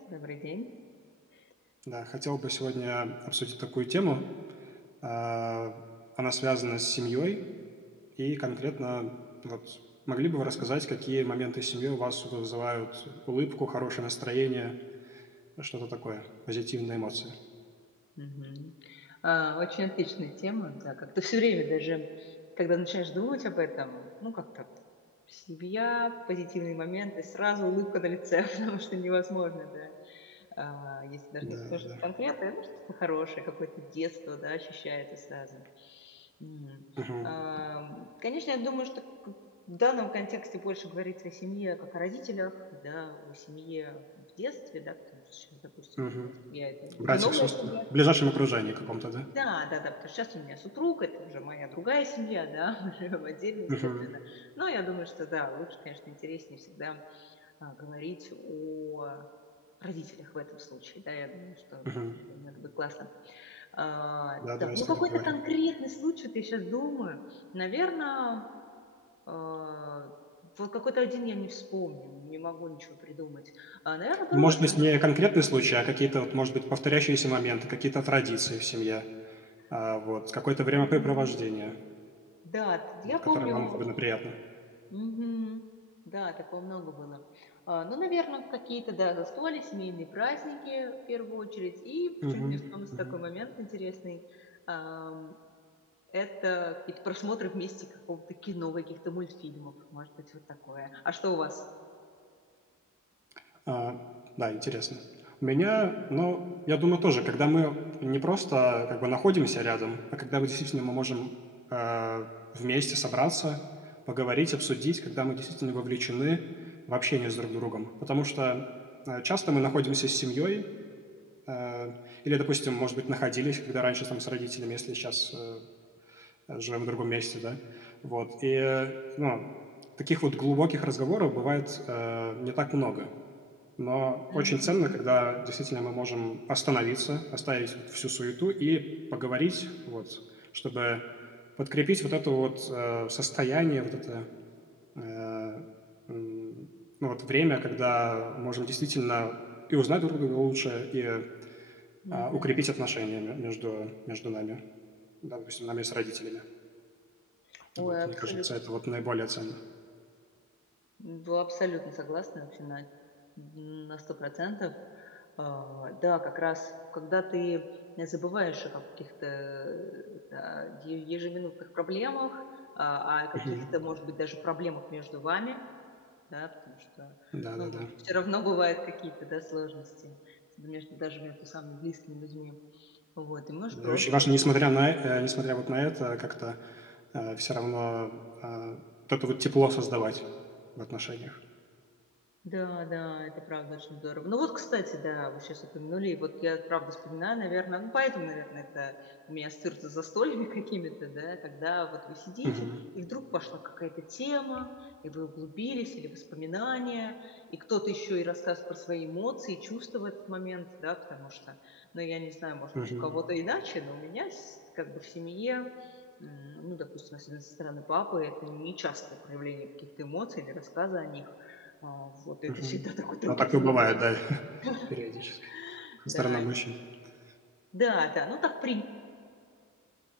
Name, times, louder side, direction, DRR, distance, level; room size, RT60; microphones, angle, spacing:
voice 1, 0.1-0.7 10.2-10.7 18.2-24.5 25.3-33.7 33.9-36.8 37.2-39.3 39.7-42.6 42.8-45.5 46.0-47.9 49.3-53.7 54.0-57.3 57.6-59.2 59.8-61.9 62.3-67.2 67.5-68.5 69.3-70.1 70.6-74.8 80.7-81.3 82.4-83.8 84.9-85.6 86.1-94.2 94.7-95.4 96.1-100.1 100.6-101.6 134.3-134.8 152.0-152.6 157.5-158.5 161.0-162.9 163.4-172.5 172.8-175.6 176.3-177.1 177.6-182.6 183.2-184.3 192.4-198.9 199.3-202.6 202.9-204.7 205.0-207.4 207.7-211.4 211.7-215.7 216.2-219.7 220.0-224.0 224.6-226.5 227.7-228.8, left 3 dB, 50° left, 10 dB, 0.8 m, -34 dB
voice 2, 1.9-4.2 5.0-5.8 6.2-7.4 8.2-9.1 9.4-9.8 10.1-14.7 15.6-17.4 31.4-32.0 37.0-37.3 46.0-46.3 47.0-47.5 47.9-49.2 53.7-54.1 61.8-62.1 64.4-64.8 65.1-65.2 74.3-79.0 79.7-81.8 83.4-84.3 92.2-92.6 92.9-93.1 103.7-104.0 104.4-106.4 106.7-107.7 108.0-111.3 111.7-112.3 112.5-113.6 114.1-116.4 116.9-118.6 119.1-120.7 121.5-125.6 126.2-129.5 130.0-133.1 133.8-138.8 139.1-140.2 140.6-141.0 141.6-144.3 145.0-145.6 146.1-146.7 147.0-149.3 149.7-151.2 151.6-151.7 152.1-154.6 155.2-156.4 157.7-159.6 173.4-173.6 177.3-177.9 183.7-188.2 188.4-188.8 189.1-190.2 190.8-191.4 202.4-202.8 212.7-213.1 222.5-222.8 223.3-225.4 226.1-226.6, right 1 dB, 15° right, 8 dB, 0.8 m, -29 dB
26.0 x 18.0 x 6.4 m, 2.2 s
head